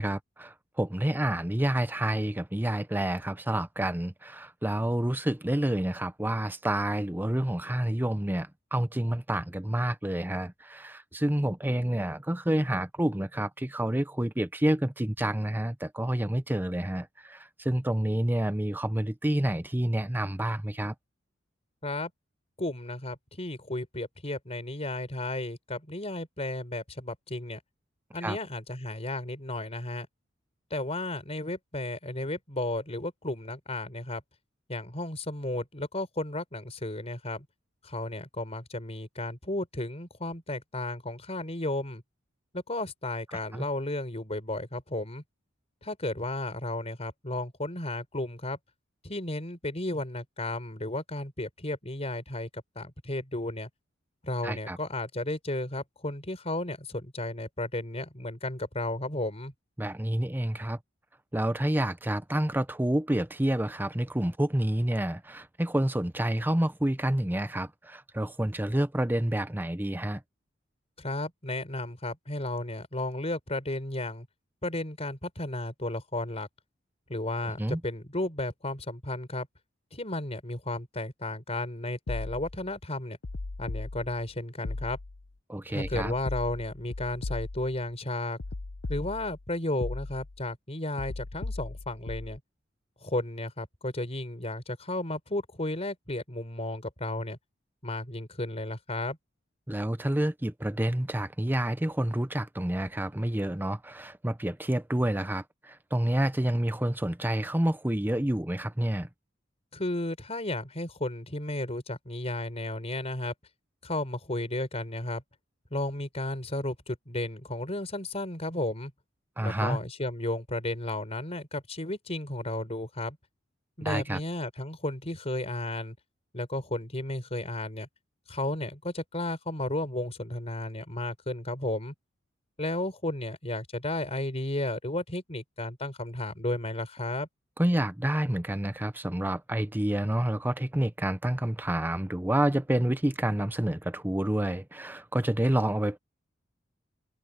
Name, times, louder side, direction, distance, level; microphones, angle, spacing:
voice 1, 0.0-20.9 28.2-28.4 43.5-43.6 54.4-54.8 59.8-60.8 61.3-70.2 77.6-77.8 85.5-86.1 99.7-109.1 119.4-119.8 123.8-124.2 137.6-146.0, right 1 dB, 10° right, 0.8 m, -28 dB
voice 2, 22.6-27.6 28.1-30.1 30.7-34.2 34.7-37.5 37.8-42.0 42.5-45.2 45.8-48.6 49.0-53.7 54.2-59.5 71.0-74.3 74.6-76.5 77.1-79.5 79.9-83.2 83.6-85.0 85.7-88.4 88.9-92.4 93.0-97.4 97.8-99.2 109.7-113.3 113.8-115.2 115.7-118.9 119.4-123.2 123.8-125.9 126.3-127.9 128.3-131.9 132.6-137.3, left 1 dB, 35° left, 4.9 m, -33 dB
sound 1, 82.1-82.7 83.2-84.3 84.6-85.3 85.8-87.9 88.4-89.5 89.8-90.4 91.0-92.4, left 2 dB, 85° left, 0.8 m, -37 dB
head